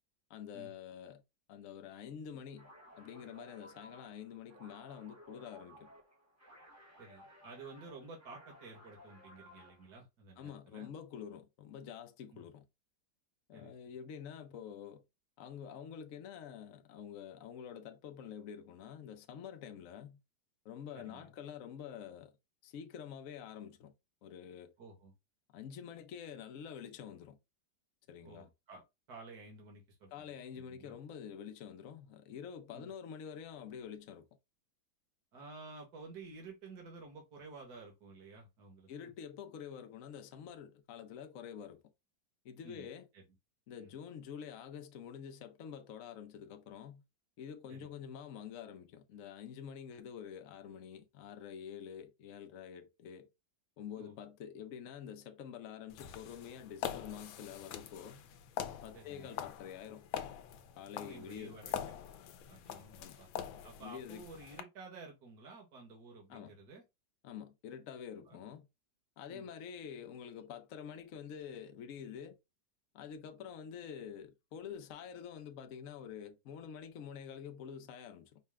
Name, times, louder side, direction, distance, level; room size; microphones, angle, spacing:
voice 1, 0.3-1.2 1.5-2.7 3.0-5.9 10.4-12.6 13.5-15.0 15.4-20.2 20.6-22.3 22.6-23.9 24.2-24.7 25.5-27.4 28.1-28.5 30.1-34.3 38.9-41.8 42.4-43.0 43.7-47.0 47.4-53.3 53.8-58.2 58.8-60.1 60.8-61.6 63.0-63.2 63.8-64.2 66.3-66.5 67.2-68.7 69.2-72.4 72.9-78.4, left 8 dB, 70° left, 0.8 m, -47 dB
sound 1, 2.5-9.9, equal, 10° right, 0.9 m, -58 dB
voice 2, 7.0-10.9 12.3-12.5 13.5-13.7 20.9-21.3 24.8-25.1 28.2-30.9 32.7-32.9 35.3-39.1 42.6-42.9 43.1-43.2 43.8-43.9 47.7-47.9 54.0-54.2 58.9-59.4 61.0-61.7 62.5-63.3 63.6-66.8 68.3-68.4 69.3-69.5, right 3 dB, 55° right, 1.9 m, -52 dB
sound 2, 55.9-64.6, left 10 dB, 85° left, 1.4 m, -44 dB
5.4 x 2.2 x 3.6 m
omnidirectional pair, 2.1 m